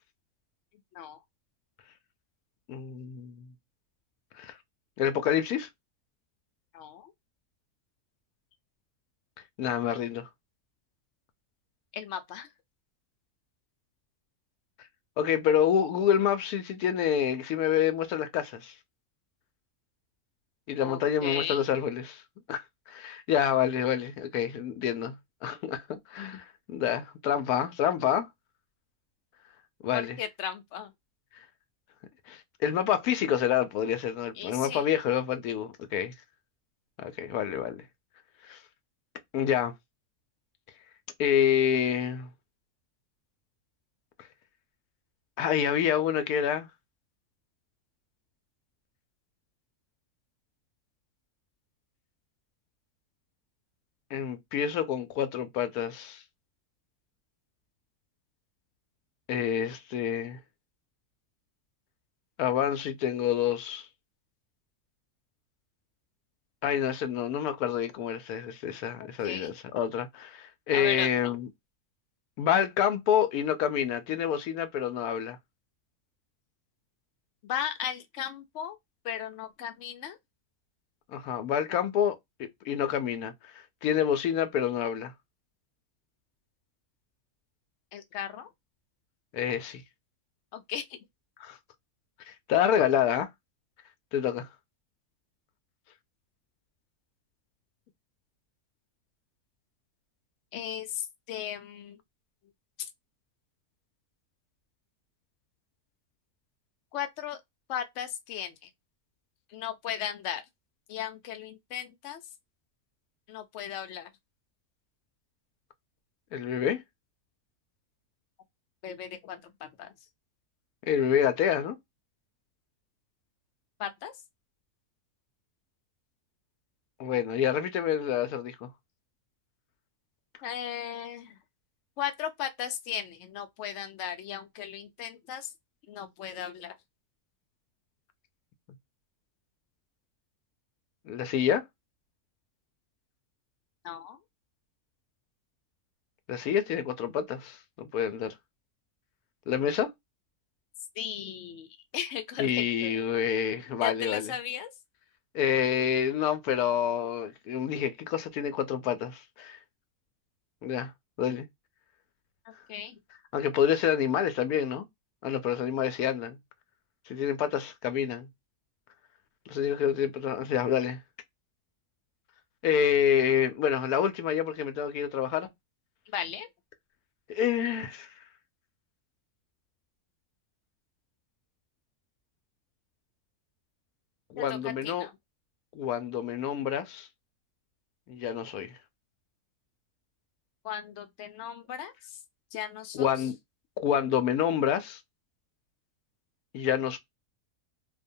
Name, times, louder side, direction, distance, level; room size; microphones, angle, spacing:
voice 1, 2.7-3.5 4.3-4.6 5.0-5.7 9.6-10.3 15.2-18.7 20.7-22.2 22.5-28.3 29.8-30.2 32.3-36.1 37.0-37.8 38.4-38.6 39.3-39.7 41.2-42.3 45.4-46.7 54.1-56.2 59.3-60.4 62.4-63.9 66.6-71.5 72.4-75.4 81.1-82.2 82.6-83.3 83.8-85.1 89.3-89.8 91.4-91.6 92.5-93.3 94.1-94.5 116.3-116.8 120.9-121.8 127.0-128.7 141.1-141.6 146.3-148.3 149.5-149.9 152.4-154.3 155.3-159.6 160.6-160.9 161.2-161.5 163.3-164.9 165.2-166.4 167.1-168.3 169.5-171.0 172.6-175.5 177.3-178.1 184.3-185.1 185.7-187.1 188.1-188.7 192.9-193.4 193.8-195.0 196.5-197.0, left 9 dB, 85° left, 1.1 m, -28 dB
voice 2, 6.7-7.1 11.9-12.5 20.8-21.6 29.9-30.9 34.4-34.9 69.0-69.5 70.7-71.1 77.4-78.8 79.0-80.2 87.9-88.5 90.5-91.0 100.5-102.0 102.8-102.9 106.9-107.4 107.7-108.7 109.5-110.4 110.9-112.2 113.3-114.1 118.8-119.5 119.8-119.9 123.8-124.1 130.4-131.4 132.0-135.5 135.9-136.7 143.8-144.2 151.0-153.0 153.8-154.7 162.7-163.0 176.1-176.5 184.4-185.1 190.6-192.2 192.5-193.1, left 9 dB, 65° left, 0.9 m, -36 dB
2.6 x 2.2 x 2.6 m
omnidirectional pair, 1.5 m